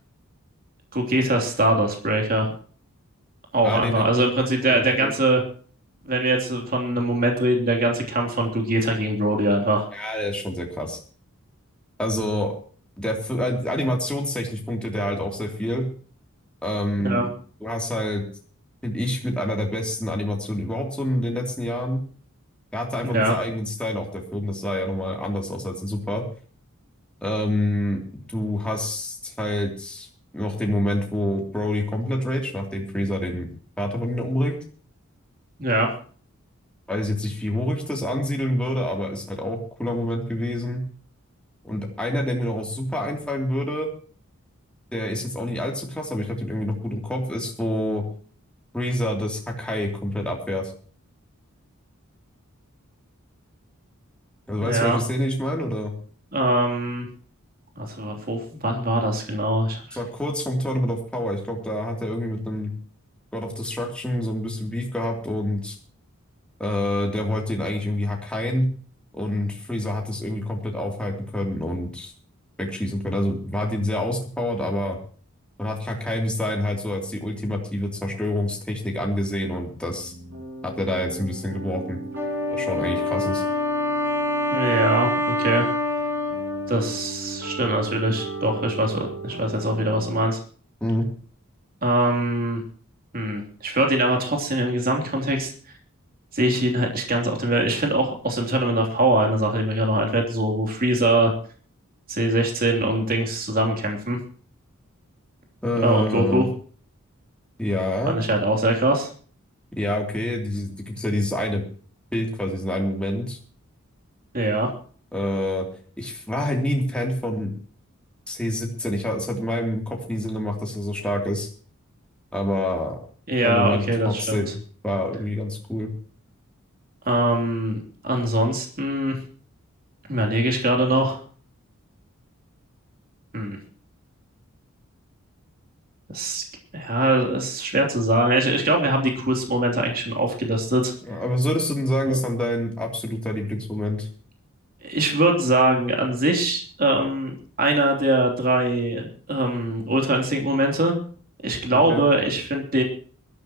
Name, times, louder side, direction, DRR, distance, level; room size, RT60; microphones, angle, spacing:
voice 1, 0.9-2.5 3.5-5.4 6.0-9.9 17.0-17.3 23.0-23.3 35.6-35.9 54.6-55.0 56.3-57.1 57.8-60.0 84.5-85.7 86.7-90.4 91.8-92.6 93.1-95.5 96.3-101.3 102.1-104.2 105.8-106.5 108.1-109.1 114.3-114.7 123.3-124.5 127.0-127.8 128.0-129.2 130.1-131.2 133.3-133.6 136.1-136.4 136.7-141.2 142.0-142.2 144.8-151.0 151.4-152.8, right 1 dB, 40° right, 2 dB, 3.2 m, -22 dB
voice 2, 3.6-4.0 4.6-5.1 9.9-11.0 12.0-12.5 13.0-15.9 16.6-17.3 17.6-18.2 18.8-22.0 22.7-26.2 27.2-30.1 30.3-33.5 33.8-34.6 36.9-40.8 41.6-43.9 44.9-48.0 48.7-50.7 54.5-55.9 59.9-62.7 63.3-65.8 66.6-68.7 69.1-72.1 72.6-75.0 75.6-80.1 80.6-82.0 82.5-83.4 90.8-91.1 105.6-106.5 107.6-108.2 109.7-111.6 112.1-113.4 115.1-115.7 116.0-117.5 118.3-121.5 122.3-123.0 123.4-124.5 124.8-125.9 141.0-144.1 151.7-152.0, left 1 dB, 5° left, 0 dB, 3.0 m, -27 dB
sound 1, 80.0-90.2, right 3 dB, 60° right, 7.2 m, -37 dB
Wind instrument woodwind instrument, 82.1-87.5, left 2 dB, 10° right, 2.1 m, -26 dB
21.5 x 13.5 x 3.0 m, 0.43 s
head